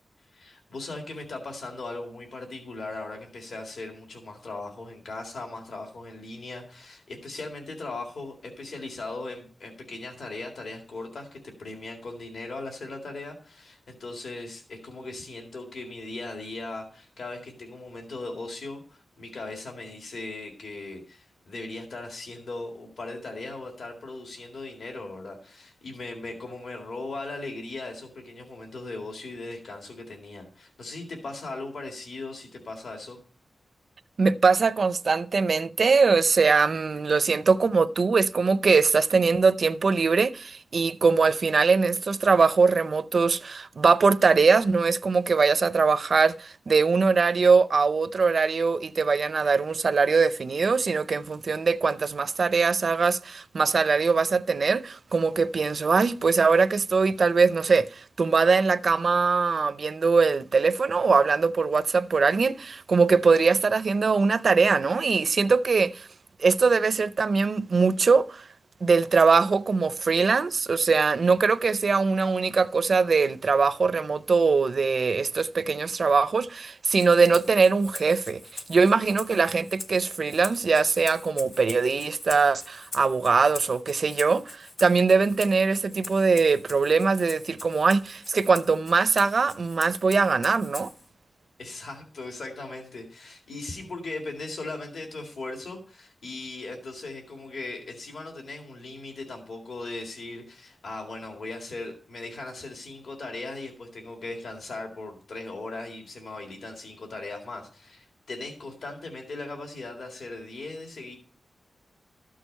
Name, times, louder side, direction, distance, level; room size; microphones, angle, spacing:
voice 1, 0.3-33.2 91.6-111.2, left 2 dB, 65° left, 2.1 m, -38 dB
voice 2, 34.2-66.1 66.4-68.4 68.8-90.9, right 4 dB, 50° right, 0.5 m, -22 dB
Rattle (instrument), 76.9-91.1, left 2 dB, 45° left, 1.5 m, -43 dB
13.5 x 6.3 x 5.5 m
wide cardioid pair, 170°, 0 cm